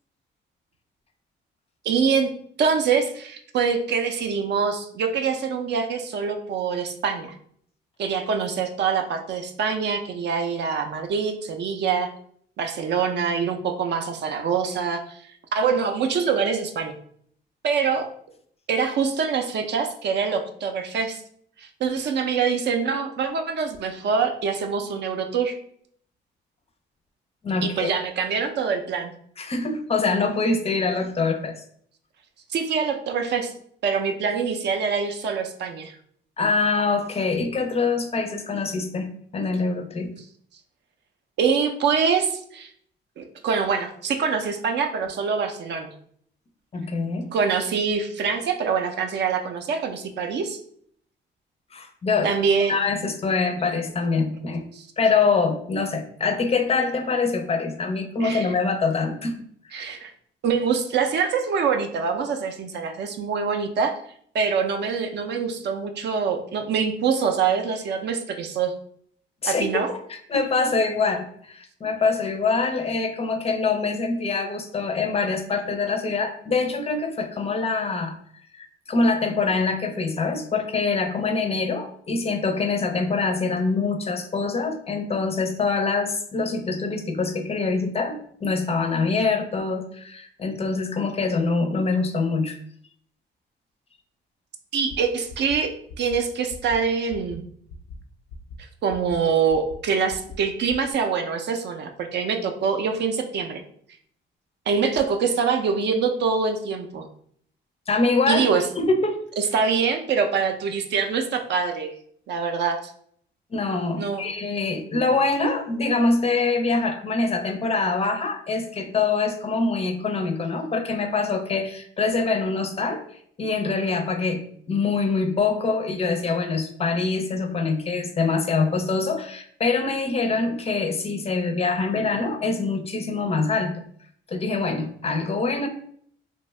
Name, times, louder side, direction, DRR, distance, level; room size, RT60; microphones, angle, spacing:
voice 1, 1.8-2.3 2.6-7.3 8.0-12.1 12.6-17.0 17.6-18.1 18.7-21.2 21.6-25.6 27.6-29.1 32.5-33.5 33.8-36.0 41.4-42.7 43.2-45.9 47.3-50.6 52.2-52.8 54.7-54.9 58.2-58.5 59.7-60.1 60.4-63.9 64.3-68.7 69.5-69.9 94.7-95.7 96.0-97.4 98.8-103.6 104.7-107.1 108.3-108.6 109.4-112.0 112.3-112.9 114.0-114.2, right 6 dB, 60° right, 5 dB, 0.4 m, -24 dB
voice 2, 27.4-27.9 29.4-31.6 36.4-40.1 46.7-47.3 51.7-52.3 52.7-54.6 55.0-59.4 59.7-59.8 69.4-78.1 78.5-92.6 107.9-108.5 108.8-109.2 113.5-123.0 123.4-124.4 124.7-133.8 134.3-135.7, left 4 dB, 30° left, 7 dB, 0.4 m, -24 dB
sound 1, 94.9-95.0 95.3-95.6 95.9-96.2 96.5-96.8 97.1-97.4 97.7-98.0 98.3-98.6 98.9-99.2 99.5-99.8 100.1-100.4 100.7-100.9, left 3 dB, 90° left, 0.4 m, -40 dB
2.7 x 2.2 x 3.1 m, 0.63 s
cardioid pair, 90°, 20 cm